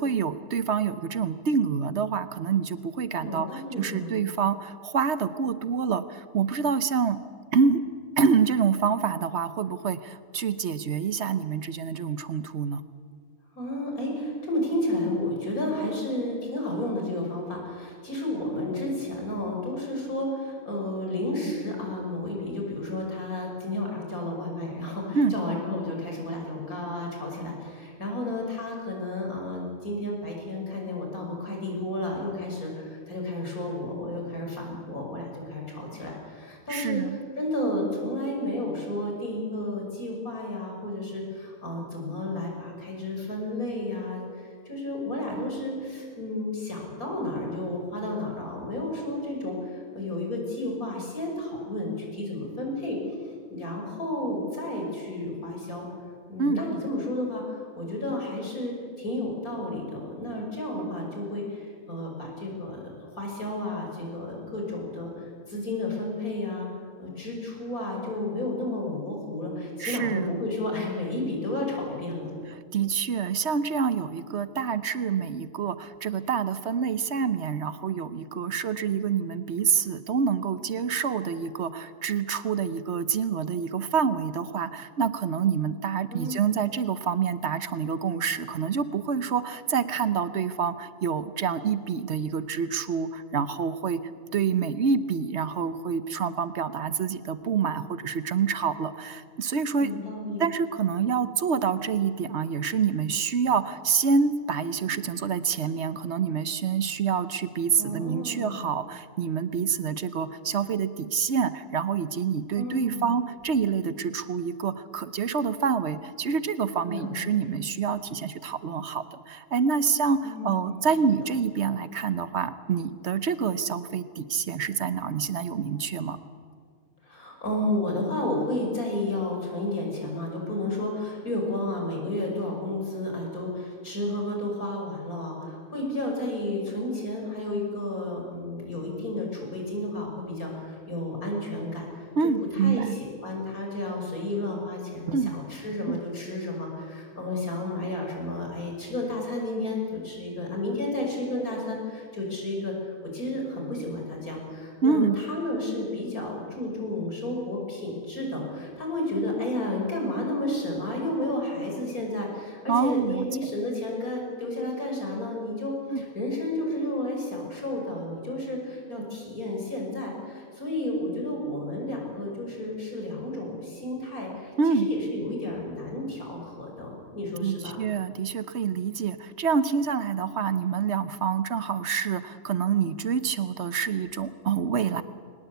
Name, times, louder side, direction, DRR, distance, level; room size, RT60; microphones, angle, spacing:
voice 1, 0.0-7.2 7.5-7.8 8.2-12.8 25.1-25.4 36.7-37.2 56.4-56.6 69.8-70.4 72.7-94.0 94.3-99.9 100.4-126.2 142.2-142.9 145.1-145.4 145.9-146.0 154.8-155.2 162.7-163.5 165.9-166.0 174.6-174.9 177.4-185.0, right 6 dB, 55° right, 13 dB, 1.1 m, -27 dB
voice 2, 3.2-4.1 13.5-37.0 37.4-53.0 53.5-55.8 56.3-62.8 63.1-65.1 65.5-66.7 67.0-72.3 86.1-86.5 99.8-100.4 107.7-108.7 112.6-113.1 116.9-117.6 120.2-120.8 121.2-121.3 127.0-142.0 142.5-142.8 143.2-177.8, left 1 dB, 85° left, 0 dB, 6.3 m, -32 dB
22.0 x 20.0 x 8.2 m, 2.1 s
omnidirectional pair, 1.5 m